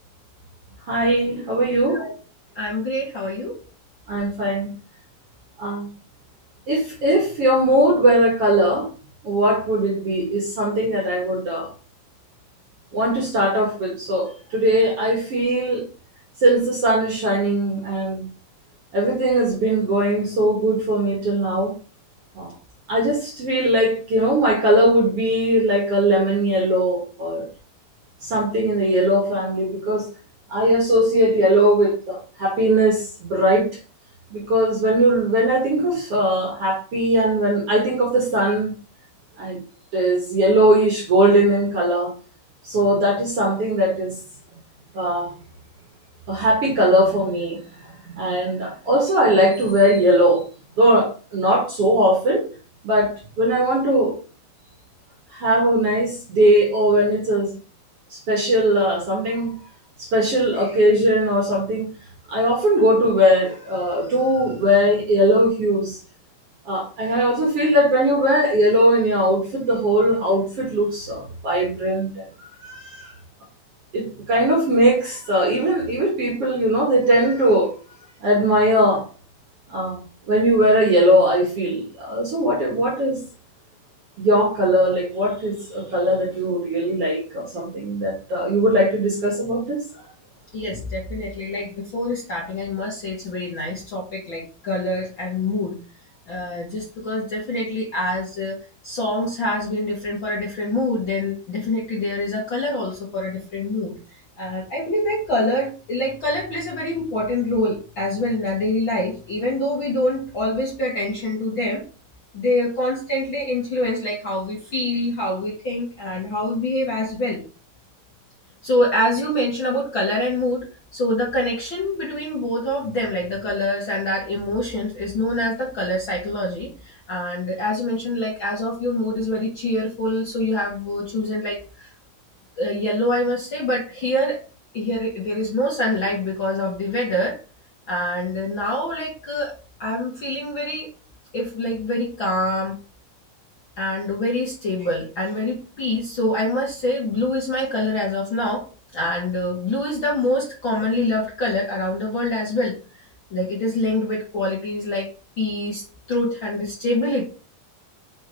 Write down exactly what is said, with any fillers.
Hi, how are you? I'm great. How are you? I'm fine. Uh, if if your mood were a color, what would it be? Is something that I would uh, want to start off with. So today I feel since the sun is shining and everything has been going so good for me till now, uh, I just feel like you know my color would be like a lemon yellow or something in the yellow family because I associate yellow with uh, happiness, bright. Because when you when I think of uh, happy and when I think of the sun, it is yellowish, golden in color. So that is something that is uh, a happy color for me. And also, I like to wear yellow, though not so often. But when I want to have a nice day or when it's a special uh, something special occasion or something, I often go to wear uh, to wear yellow hues, uh, and I also feel that when you wear yellow in your outfit, the whole outfit looks uh, vibrant. It kind of makes uh, even even people, you know, they tend to admire uh, when you wear a yellow, I feel. Uh, so what what is your color, like what is a color that you really like or something that uh, you would like to discuss about this? Yes, definitely. Like before starting, I must say it's a very nice topic, like colors and mood. Uh, just because definitely as uh, songs has been different for a different mood, then definitely there is a color also for a different mood. And I believe like color, like color plays a very important role as well in our daily life. Even though we don't always pay attention to them, they constantly influence like how we feel, how we think, and how we behave as well. So as you mentioned about color and mood, so the connection between both of them, like the colors and our emotions, is known as the color psychology. And as you mentioned, like as of your mood is very cheerful, so you have uh, chosen like uh, yellow, I must say. But here, here there is no sunlight because of the weather, and now like uh, I'm feeling very, if like very calm and very stable and very peace. So I must say blue is my color as of now, and uh, blue is the most commonly loved color around the world as well. Like it is linked with qualities like peace, truth, and stability.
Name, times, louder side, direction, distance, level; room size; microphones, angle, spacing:
voice 1, 0.9-2.1 4.1-4.7 5.6-5.9 6.7-8.9 9.2-11.7 12.9-15.8 16.4-18.3 18.9-21.7 22.3-22.5 22.9-27.5 28.2-30.1 30.5-33.7 34.3-38.7 39.4-39.6 39.9-42.1 42.6-44.2 44.9-45.3 46.3-47.6 48.0-50.5 50.8-52.5 52.8-54.2 55.3-57.6 58.1-59.5 60.0-61.9 62.3-66.0 66.7-73.1 73.9-77.7 78.2-79.1 79.7-83.2 84.2-89.8, right 1 dB, 45° right, 2.2 m, -19 dB
voice 2, 2.6-3.6 90.5-95.8 96.3-98.6 98.8-104.0 104.4-111.8 112.3-117.4 118.6-120.7 120.9-131.9 132.6-134.4 134.7-137.4 137.9-139.5 139.8-140.9 141.3-142.8 143.8-148.7 148.9-152.8 153.3-155.1 155.4-155.8 156.1-157.3, left 1 dB, 40° left, 1.9 m, -25 dB
6.8 x 4.3 x 4.8 m
omnidirectional pair, 4.5 m